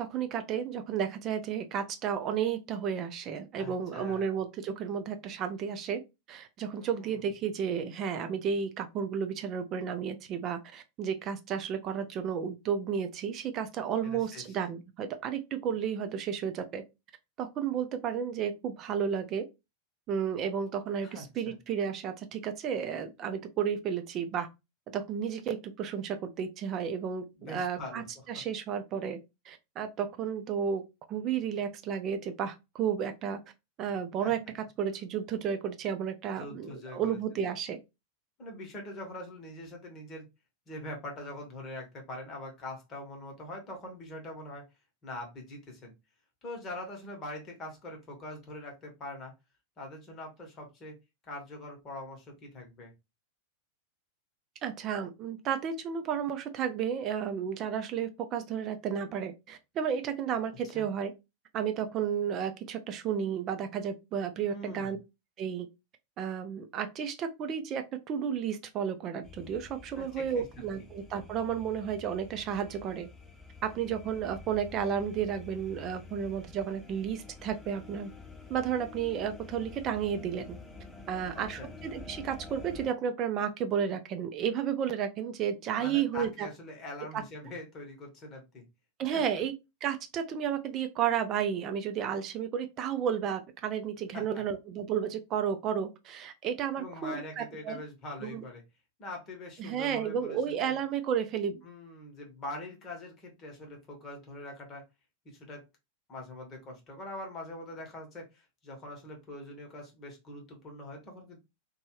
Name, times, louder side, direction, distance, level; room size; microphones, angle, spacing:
voice 1, 0.0-6.0 6.3-16.8 17.4-19.5 20.1-24.5 24.9-29.2 29.5-30.8 31.1-33.4 33.8-37.8 54.6-61.1 61.5-65.0 65.4-65.7 66.2-73.1 73.6-78.1 78.5-80.6 81.1-86.5 87.1-87.2 89.0-89.5 89.8-97.8 98.2-98.4 99.6-101.6, right 8 dB, 35° right, 0.5 m, -32 dB
voice 2, 3.6-4.4 6.7-7.1 14.0-14.5 21.0-21.6 27.4-28.0 28.3-28.4 34.2-34.3 36.4-37.2 38.4-40.3 40.7-44.6 45.0-45.9 46.4-49.3 49.8-50.9 51.2-52.9 60.7-60.9 64.5-64.9 70.0-70.9 81.3-81.7 85.8-88.6 89.1-89.2 94.1-94.2 96.7-98.6 99.0-100.8 101.6-104.8 105.2-105.6 106.1-111.4, left 1 dB, 30° left, 1.1 m, -43 dB
sound 1, 69.2-82.9, left 4 dB, 5° left, 0.9 m, -49 dB
2.6 x 2.3 x 3.0 m
figure-of-eight pair, 90°, 0 cm